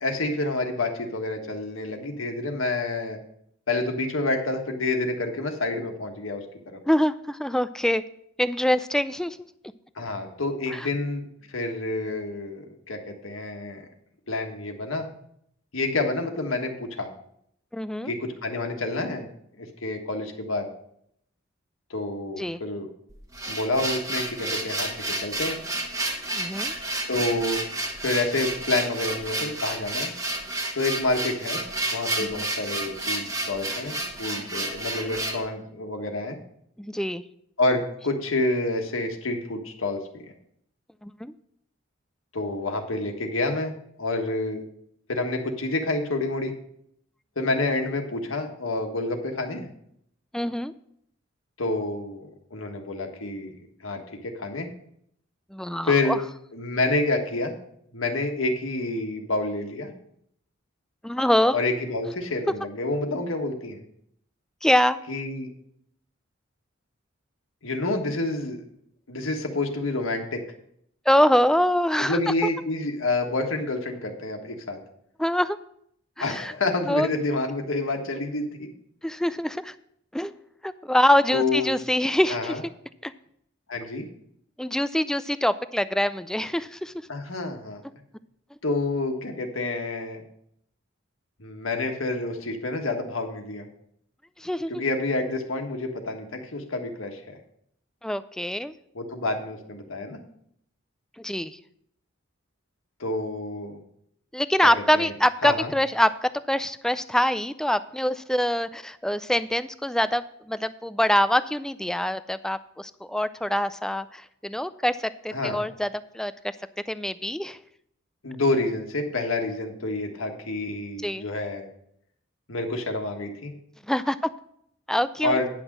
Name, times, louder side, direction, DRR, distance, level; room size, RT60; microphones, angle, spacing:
voice 1, 0.0-3.2 3.7-6.8 9.9-13.8 14.3-15.1 15.7-17.1 18.0-19.3 19.6-20.7 21.9-22.9 23.5-25.6 27.1-27.6 28.0-30.1 30.7-31.6 31.9-36.4 37.6-40.3 42.3-44.6 45.1-46.5 47.3-49.7 51.6-53.5 53.8-54.7 55.9-56.2 56.5-57.5 57.9-59.9 61.5-63.8 65.1-65.5 67.6-68.6 69.1-70.4 72.0-74.8 76.2-78.7 81.3-81.7 82.3-82.6 83.7-84.0 87.1-87.8 88.6-90.2 91.4-93.7 94.7-97.4 98.9-100.2 103.0-103.8 104.6-105.1 105.4-105.7 115.3-115.6 118.2-121.7 122.5-123.5 125.2-125.5, left 2 dB, 85° left, 4 dB, 1.5 m, -28 dB
voice 2, 6.9-8.0 8.4-9.4 10.7-10.9 17.7-18.1 22.4-22.6 26.3-26.7 32.2-32.4 36.8-37.2 41.0-41.3 50.3-50.7 55.5-56.2 61.0-61.6 64.6-65.0 71.1-72.2 75.2-75.6 76.2-76.5 76.9-77.1 79.0-79.7 80.1-80.3 80.6-82.6 83.0-83.1 84.6-86.9 94.4-94.8 98.0-98.7 101.2-101.6 104.3-115.9 116.1-116.3 116.9-117.6 121.0-121.2 123.9-124.2 124.9-125.4, left 1 dB, 5° left, 14 dB, 0.3 m, -24 dB
sound 1, 23.1-35.5, right 2 dB, 15° right, 1.2 m, -31 dB
9.8 x 6.1 x 6.2 m, 0.71 s
head